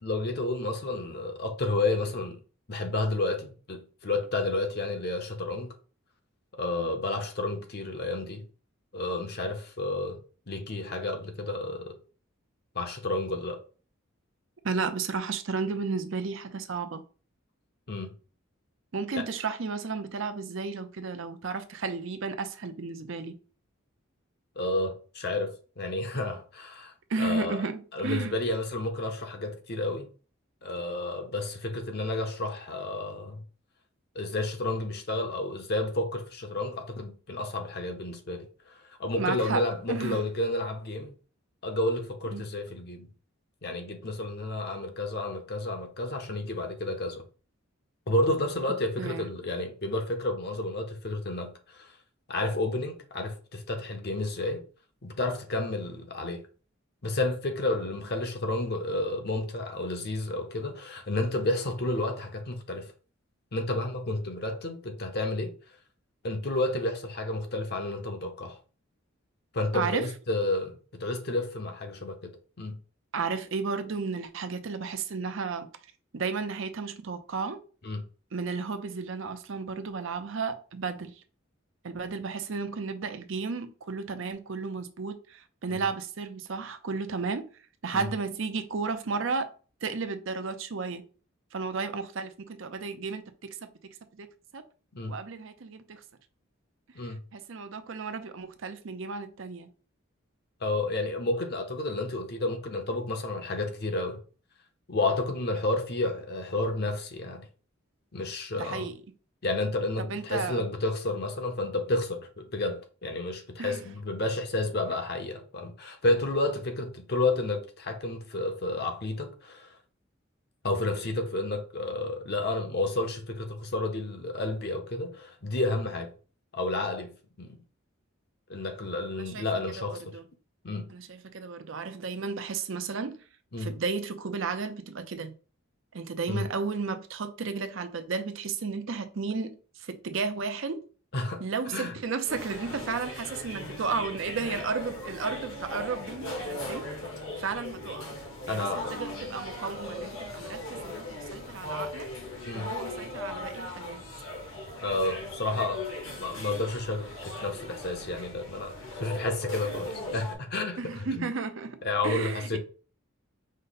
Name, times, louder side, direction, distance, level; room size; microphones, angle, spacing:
voice 1, 0.0-2.4 2.7-5.7 6.5-8.4 8.9-10.2 10.5-12.0 12.7-13.6 17.9-18.2 19.1-19.2 24.6-26.9 27.2-27.6 27.9-30.1 30.6-33.4 34.1-38.7 39.0-41.1 41.6-43.1 43.6-47.3 48.1-51.5 51.8-51.9 52.3-54.6 55.0-56.4 57.0-62.9 63.5-65.5 66.2-68.6 69.5-72.7 77.8-78.0 85.7-85.8 87.9-88.1 94.9-95.1 96.9-97.2 100.6-104.2 104.9-107.5 108.1-108.9 109.4-119.7 120.6-126.1 126.5-127.6 128.5-130.2 130.6-130.9 133.5-133.7 136.3-136.5 141.1-141.4 141.7-141.9 148.5-149.0 152.5-152.7 154.8-155.9 156.2-161.3 161.8-162.6, left 2 dB, 50° left, 0.8 m, -31 dB
voice 2, 14.6-17.0 18.9-23.4 27.1-28.3 39.1-39.6 39.9-40.2 42.3-42.4 49.0-49.3 69.7-70.1 73.1-75.7 76.1-77.6 78.3-81.2 81.8-87.5 87.8-89.5 89.8-91.0 91.5-93.7 94.2-94.3 94.5-94.6 95.1-96.0 97.3-99.7 108.5-108.9 110.0-110.6 113.6-113.8 129.2-129.5 129.8-130.2 130.9-133.2 133.6-135.4 135.9-140.8 141.4-146.9 147.4-148.1 148.5-152.1 152.5-154.0 160.8-161.8 162.0-162.6, right 4 dB, 65° right, 0.6 m, -33 dB
sound 1, 142.3-160.4, left 2 dB, 75° left, 1.4 m, -38 dB
5.2 x 2.1 x 4.0 m
head